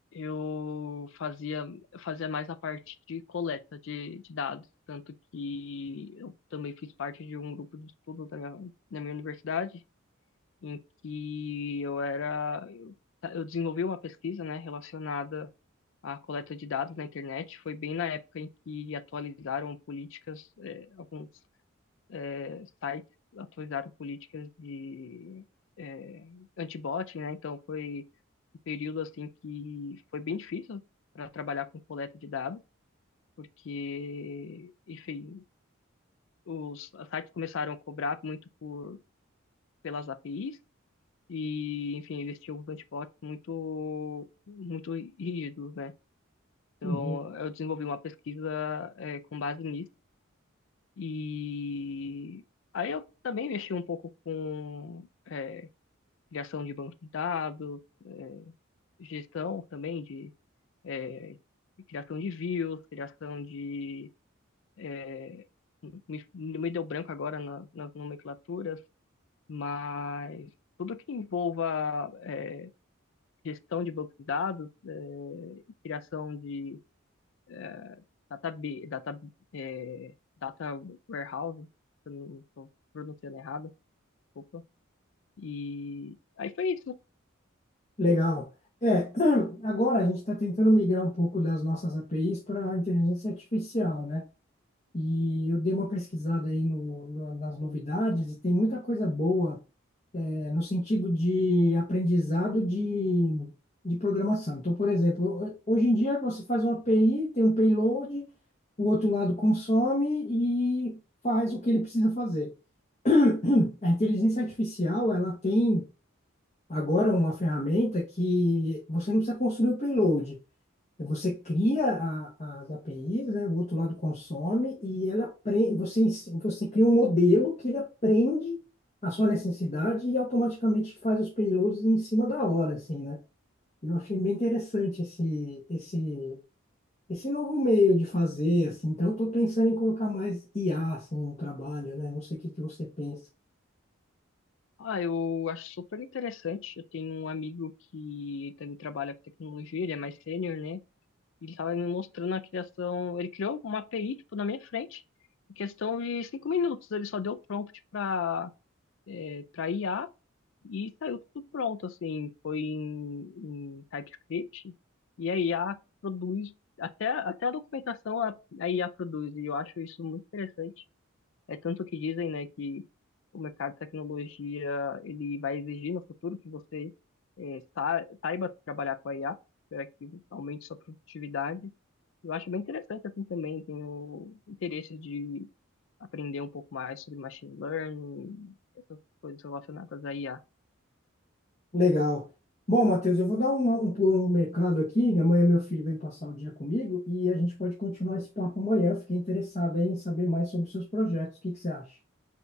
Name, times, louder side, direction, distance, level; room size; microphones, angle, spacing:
voice 1, 0.1-9.8 10.6-12.9 13.2-15.5 16.0-21.3 22.1-23.0 23.3-25.4 25.8-28.0 28.7-30.8 31.1-32.6 33.4-35.4 36.5-39.0 39.8-40.6 41.3-45.9 46.8-49.9 51.0-52.4 52.7-55.7 56.3-57.8 58.0-58.5 59.0-60.3 60.8-61.4 61.9-64.1 64.8-65.5 65.8-68.8 69.5-70.5 70.8-72.7 73.4-76.8 77.5-78.0 78.3-80.1 80.4-81.7 82.1-82.7 82.9-83.7 84.4-84.6 85.4-87.0 144.8-150.8 151.4-155.0 155.6-158.5 159.1-160.1 160.6-164.7 165.2-166.5 166.8-170.7 171.5-172.8 173.3-176.9 177.4-179.4 179.7-181.7 182.2-185.5 186.1-188.5 188.9-190.4, left 5 dB, 65° left, 0.4 m, -35 dB
voice 2, 46.8-47.2 88.0-88.5 88.8-94.2 94.9-99.6 100.1-103.5 103.8-108.2 108.8-111.0 111.2-112.5 113.0-115.8 116.7-120.3 121.0-128.6 129.0-133.2 133.8-136.4 137.1-142.3 142.6-143.2 191.7-192.2 192.7-201.8, left 1 dB, 35° left, 1.0 m, -26 dB
4.9 x 2.6 x 3.3 m
head